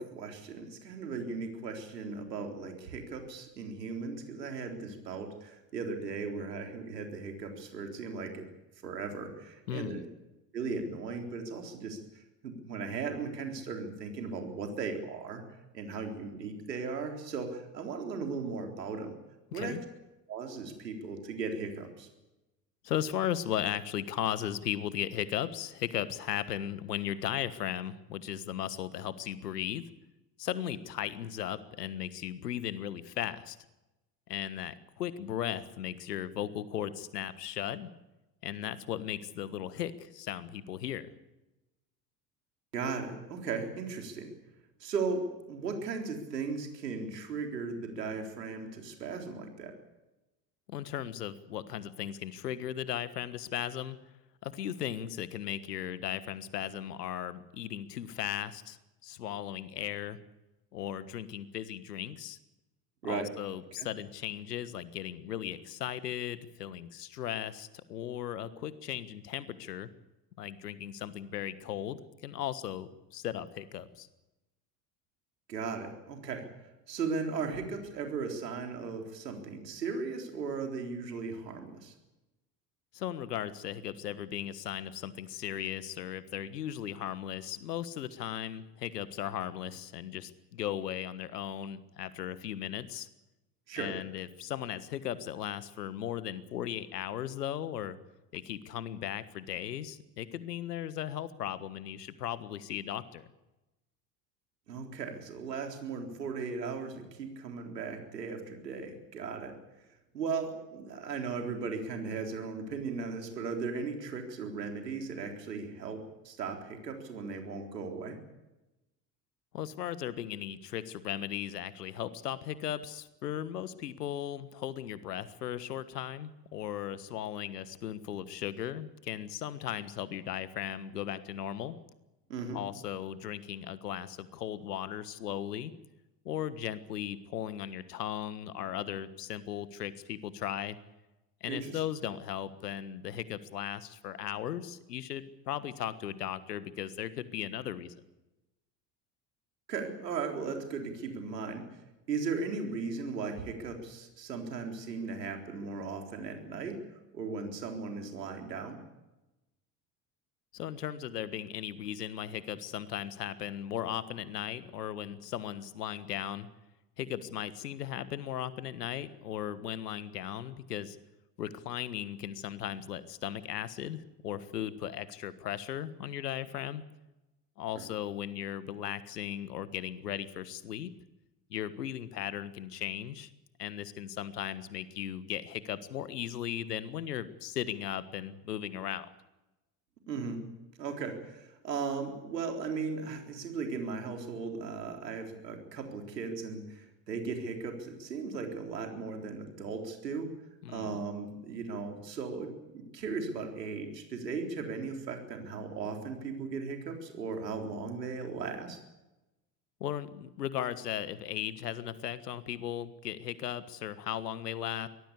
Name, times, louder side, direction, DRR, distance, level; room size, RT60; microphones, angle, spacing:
voice 1, 0.0-8.5 8.8-10.1 10.5-15.4 15.7-19.2 19.5-19.8 20.3-22.1 42.7-44.3 44.8-49.7 63.0-63.3 63.8-63.9 75.5-76.5 76.9-81.9 93.7-93.9 104.7-109.5 110.1-118.2 132.3-132.6 141.5-141.8 149.7-151.8 152.1-156.8 157.1-158.8 177.8-177.9 190.1-190.4 190.8-200.3 200.7-208.8, right 4 dB, 75° right, 4 dB, 3.9 m, -37 dB
voice 2, 9.7-10.0 19.5-19.8 22.8-29.9 30.4-33.6 34.3-37.9 38.4-41.1 50.7-54.0 54.4-58.8 59.0-60.2 60.7-62.4 63.1-69.9 70.4-74.1 82.9-93.1 93.8-98.0 98.3-103.3 119.5-131.8 132.5-135.7 136.2-140.8 141.4-147.9 160.5-166.5 167.0-171.0 171.4-176.8 177.6-180.9 181.5-183.3 183.6-189.1 200.6-201.0 209.8-214.9, left 11 dB, 70° left, 15 dB, 1.6 m, -37 dB
24.0 x 18.0 x 8.4 m, 1.0 s
figure-of-eight pair, 65°, 49 cm